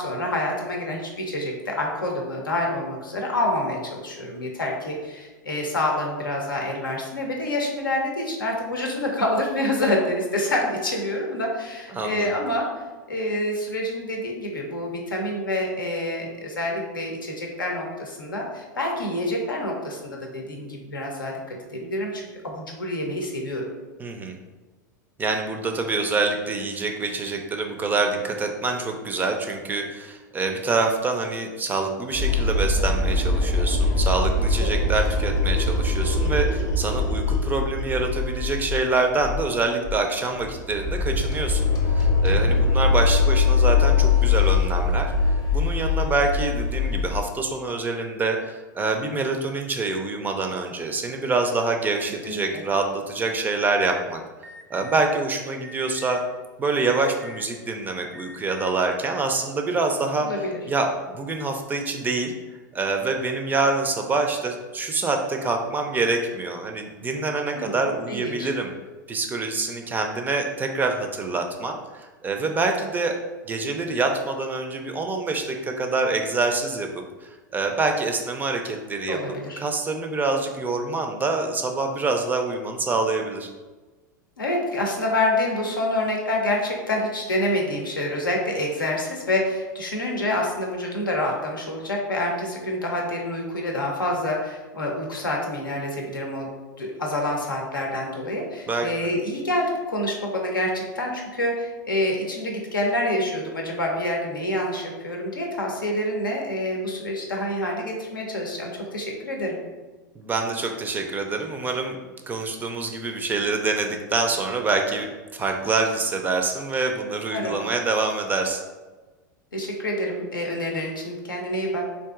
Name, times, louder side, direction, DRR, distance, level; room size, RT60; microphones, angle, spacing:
voice 1, 0.0-12.7 13.1-23.7 34.6-34.8 42.3-42.7 52.2-52.6 60.2-60.6 67.5-67.8 68.1-68.5 79.1-79.6 84.4-96.5 96.8-109.6 117.3-117.5 119.5-121.8, left 1 dB, 90° left, 0 dB, 0.7 m, -27 dB
voice 2, 11.9-12.3 24.0-24.4 25.2-45.1 45.5-54.2 54.7-56.2 56.6-60.9 61.1-62.3 62.7-68.7 69.1-73.1 73.4-79.2 79.6-83.5 98.7-98.9 110.2-112.0 112.3-118.6, right 3 dB, 15° right, 4 dB, 0.4 m, -26 dB
sound 1, 32.1-38.9 39.2-39.5 39.8-40.0 40.4-47.2, left 4 dB, 35° left, 0.7 m, -22 dB
Alarm, 54.4-54.9 55.6-56.2 56.9-57.5 58.1-58.7, left 1 dB, 85° right, 0.4 m, -43 dB
3.5 x 2.6 x 2.4 m, 1.2 s
hypercardioid pair, 95°, 11 cm